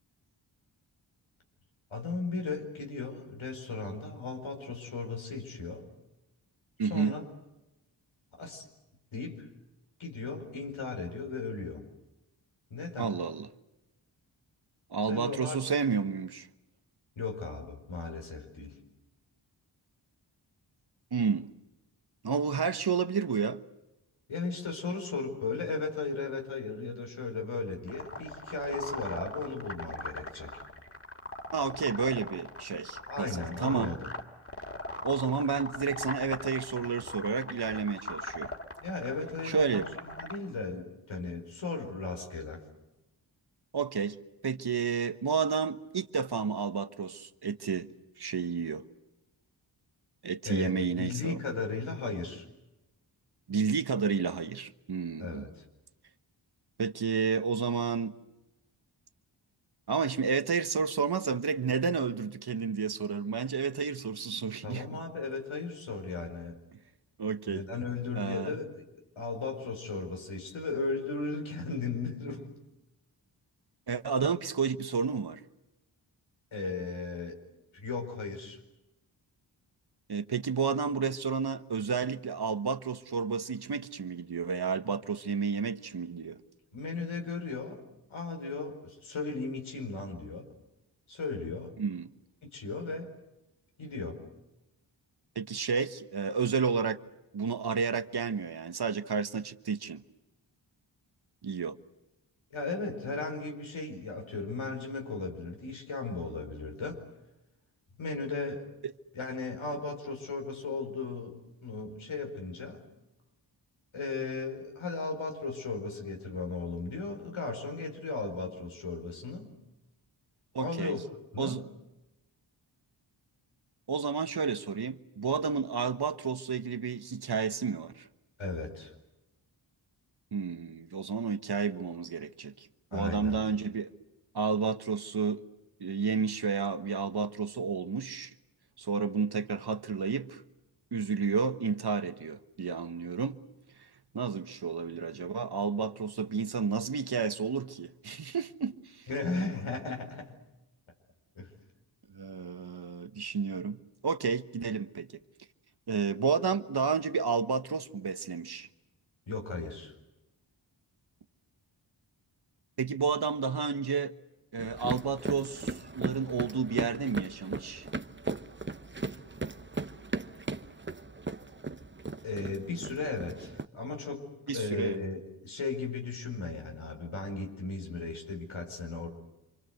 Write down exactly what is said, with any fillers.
Adamın biri gidiyor restoranda albatros çorbası içiyor. Hı hı. Sonra as deyip gidiyor, intihar ediyor ve ölüyor. Allah Neden? Allah. Senin o Albatros'u var... sevmiyor muymuş? Yok abi, maalesef değil. Hmm. Ama bu her şey olabilir bu ya. Yani işte soru sorup böyle evet hayır evet hayır ya da şöyle böyle diye bir hikayesi var abi, onu bulman gerekecek. Ha okey böyle bir şey. Puzzle. Aynen Tamam. anladım. O zaman ben direkt sana evet hayır soruları sorarak ilerlemeye çalışıyorum. Ya evet hayır Şöyle yapmak yapayım. zorunda değil de hani sor rastgele. Okey. Peki bu adam ilk defa mı albatros eti şeyi yiyor? Eti yemeği Ee, neyse bildiği o. kadarıyla hayır. Bildiği kadarıyla hayır. Hmm. Evet. Peki o zaman ama şimdi evet hayır soru sormazsam direkt neden öldürdü kendini diye sorarım. Bence evet hayır sorusu Tamam sorayım. abi, evet hayır sor yani. Okey. Neden öldürdü ya Ee, da albatros çorbası içti ve öldürür kendini. e, adamın psikolojik bir sorunu mu var? Ee, yok hayır. E, peki bu adam bu restorana özellikle albatros çorbası içmek için mi gidiyor veya albatros yemeği yemek için mi gidiyor? Menüde görüyor. Aa diyor, söyleyeyim içeyim lan diyor. Söylüyor, Hmm. içiyor ve gidiyor. Peki şey e, özel olarak bunu arayarak gelmiyor yani sadece karşısına çıktığı için yiyor. Ya evet, herhangi bir şey, ya atıyorum mercimek olabilirdi, işkembe olabilirdi. Menüde yani albatros çorbası olduğunu şey yapınca eee hadi albatros çorbası getir bana oğlum diyor. Garson getiriyor albatros çorbasını. Okey. Alıyor O, z- bunu. o zaman şöyle sorayım. Bu adamın albatrosla ilgili bir hikayesi mi var? Evet. Hmm, o zaman o hikayeyi bulmamız gerekecek. Bu adam daha Aynen. önce bir albatrosu e, yemiş veya bir albatrosu olmuş. Sonra bunu tekrar hatırlayıp üzülüyor, intihar ediyor diye anlıyorum. Nasıl bir şey olabilir acaba? Albatros'la bir insan nasıl bir hikayesi olur ki? Ee, düşünüyorum. Okey, gidelim peki. Ee, bu adam daha önce bir albatros mu beslemiş? Yok hayır. Peki bu adam daha önce e, albatrosların olduğu bir yerde mi yaşamış? Eee, bir süre evet. Ama çok Bir süre. eee, şey gibi düşünme yani abi. Ben gittim İzmir'e işte birkaç sene or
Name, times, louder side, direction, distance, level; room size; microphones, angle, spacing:
voice 1, 1.9-5.8 6.8-7.2 8.3-8.7 9.1-9.5 10.0-11.8 12.7-13.2 15.1-15.6 17.2-18.8 24.3-30.6 33.1-34.1 38.8-42.6 50.4-52.4 55.2-55.6 64.6-66.6 67.5-68.8 69.1-72.5 76.5-77.4 77.7-78.6 86.7-87.8 88.1-90.5 91.1-91.7 92.5-93.1 93.8-94.2 102.5-107.0 108.0-108.6 109.1-112.8 113.9-119.5 120.6-121.0 121.3-121.6 128.4-128.9 132.9-133.4 149.1-150.3 151.4-151.5 159.3-159.9 172.2-179.1, left 4 dB, 85° left, 4.9 m, -36 dB
voice 2, 6.8-7.1 13.0-13.5 14.9-16.5 21.1-21.5 22.2-23.6 31.5-34.0 35.0-38.5 39.4-39.9 43.7-44.2 44.4-47.9 48.2-48.8 50.2-51.4 53.5-55.5 56.8-58.1 59.9-64.8 67.2-67.6 68.2-68.5 73.9-75.4 80.1-86.4 91.8-92.1 95.3-97.0 97.3-100.0 101.4-101.8 120.5-121.0 121.4-121.6 123.9-128.1 130.3-133.9 134.3-135.4 135.8-138.3 138.8-140.4 140.9-143.4 144.1-148.8 152.1-153.8 154.0-155.1 155.9-158.7 162.8-164.1 164.5-167.8 174.5-175.0, right 5 dB, 55° right, 1.4 m, -31 dB
sound 1, 27.9-40.4, left 2 dB, 30° left, 3.5 m, -40 dB
sound 2, 164.6-173.7, right 3 dB, 25° right, 1.1 m, -37 dB
27.5 x 24.5 x 8.1 m
cardioid pair, 45°, 47 cm